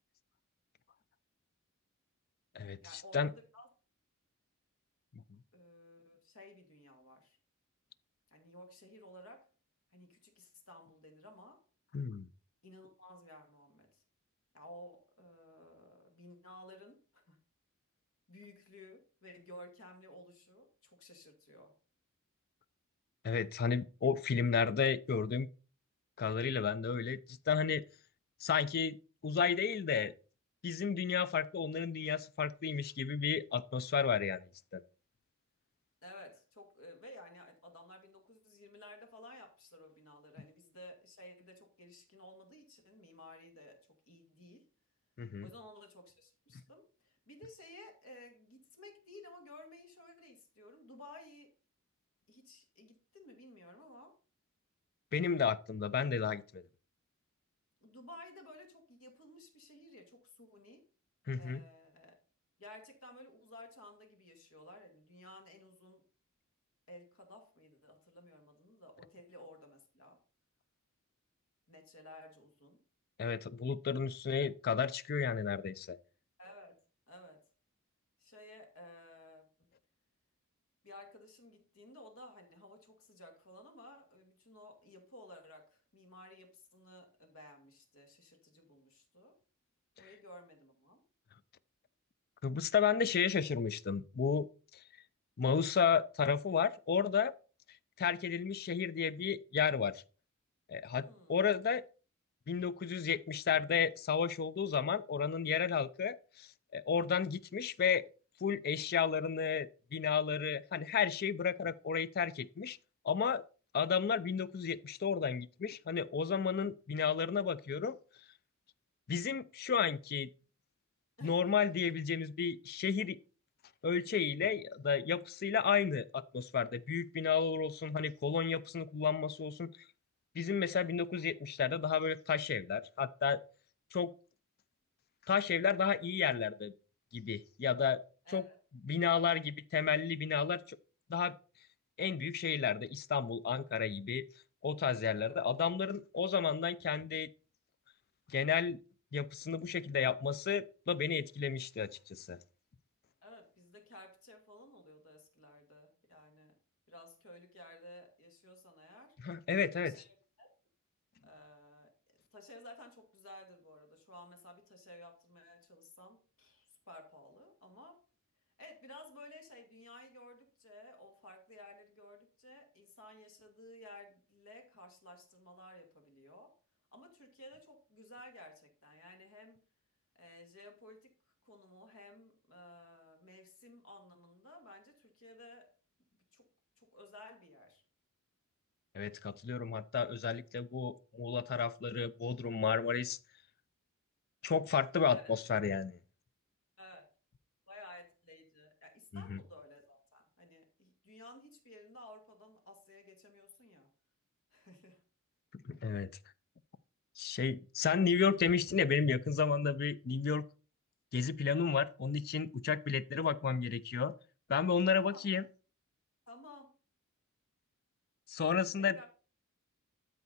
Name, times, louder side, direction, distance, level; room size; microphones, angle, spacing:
voice 1, 2.8-3.7 5.5-7.4 8.3-9.5 9.9-11.6 12.6-14.0 14.5-17.4 18.3-21.7 36.0-44.6 45.4-51.5 52.3-54.1 57.8-60.8 61.4-62.2 62.6-66.1 66.9-70.2 71.7-72.8 76.4-76.7 77.1-77.4 78.2-79.5 80.8-89.4 90.0-91.0 101.0-101.4 121.2-121.4 130.7-131.2 138.3-138.6 145.1-145.5 153.2-156.5 156.9-159.2 159.8-160.5 161.2-161.9 162.3-168.0 168.6-176.5 176.9-179.6 180.1-181.1 181.4-185.7 186.3-186.4 186.8-187.8 195.1-195.3 196.8-197.1 197.7-203.9 204.5-205.0 214.9-215.2 216.3-216.7 218.8-219.1, left 1 dB, 80° left, 2.4 m, -55 dB
voice 2, 11.9-12.3 23.2-25.5 26.2-27.8 28.4-29.0 29.2-30.1 30.6-34.4 34.7-34.8 45.2-45.5 55.1-56.6 61.3-61.6 73.2-76.0 92.4-94.5 95.4-97.4 98.0-100.0 100.7-101.8 102.5-106.5 106.7-108.0 108.4-112.8 113.0-113.4 113.7-118.0 119.1-120.3 121.2-123.2 123.8-129.7 130.4-133.4 133.9-134.1 135.3-136.7 137.1-138.0 138.3-138.4 138.8-140.8 141.1-141.3 142.0-144.2 144.6-147.3 148.3-148.8 149.1-152.4 159.2-159.9 188.9-193.2 194.4-196.0 199.1-199.4 205.5-206.1 207.2-210.5 211.1-214.1 214.5-215.4 218.3-219.0, left 6 dB, 45° left, 0.4 m, -32 dB
12.5 x 4.8 x 4.1 m
head